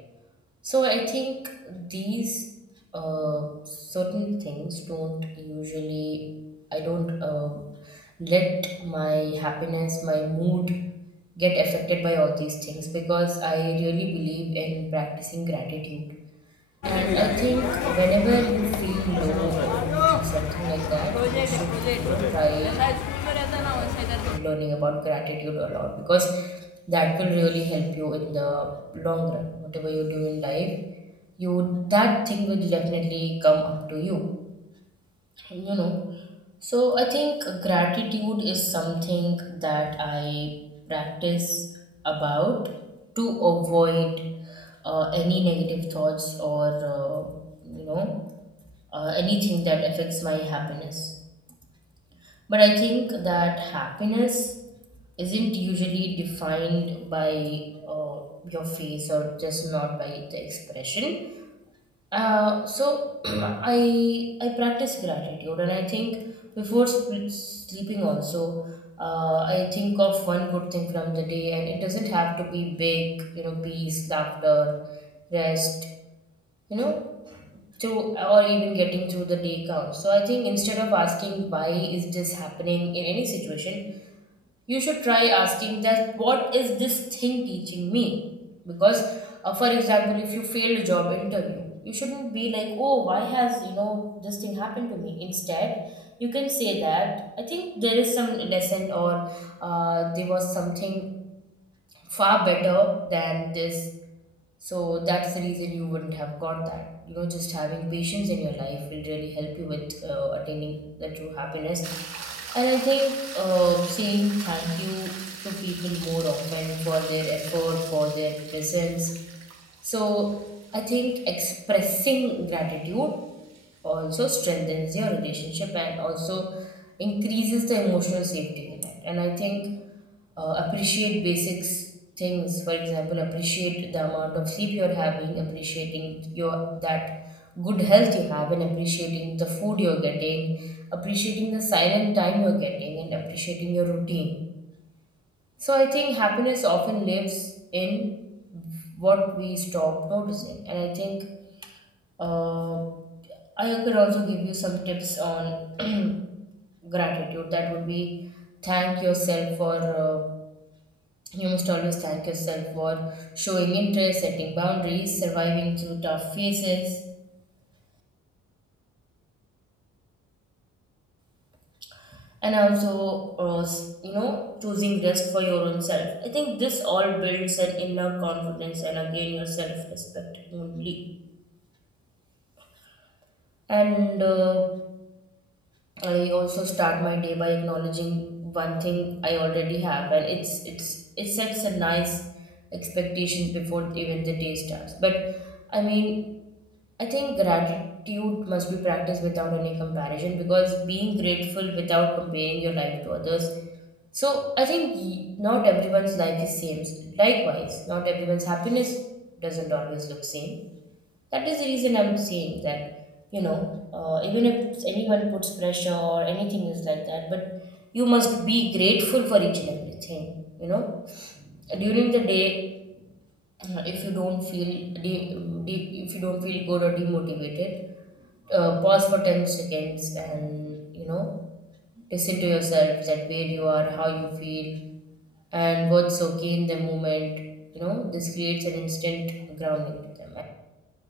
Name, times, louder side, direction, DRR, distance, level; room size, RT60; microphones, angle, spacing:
voice 1, 0.6-2.4 2.9-6.2 6.7-10.7 11.4-16.1 16.8-22.8 23.5-23.9 24.2-26.6 26.9-30.7 31.4-34.2 35.4-36.2 36.6-40.5 40.9-41.7 42.0-42.6 43.2-44.2 44.4-47.3 47.6-48.1 48.9-51.1 52.5-54.6 55.2-61.2 62.1-66.2 66.6-68.5 69.0-74.7 75.3-75.7 76.7-77.4 77.8-83.8 84.7-88.1 88.6-95.7 96.2-97.1 97.4-101.1 102.1-103.9 104.6-112.0 112.5-115.1 115.4-119.1 119.8-120.3 120.7-123.2 123.8-129.7 130.4-131.9 132.2-137.0 137.6-144.4 145.6-148.1 148.5-151.2 151.6-151.7 152.2-152.8 153.6-156.1 156.8-158.1 158.6-160.2 161.3-167.0 171.9-180.2 180.5-181.0 183.7-184.7 186.0-192.2 192.7-196.2 197.0-197.8 198.1-203.5 204.1-209.0 209.4-210.5 211.3-212.8 213.3-217.5 217.9-220.3 220.6-222.6 223.6-227.7 228.5-231.3 232.1-234.8 235.5-237.3 237.7-240.4, right 1 dB, 15° right, 1 dB, 2.6 m, -26 dB
sound 1, 16.8-24.4, left 11 dB, 85° left, 0.7 m, -27 dB
sound 2, 111.8-124.2 128.7-128.8, right 6 dB, 60° right, 1.9 m, -40 dB
13.5 x 9.5 x 3.8 m, 0.99 s
cardioid pair, 90°, 30 cm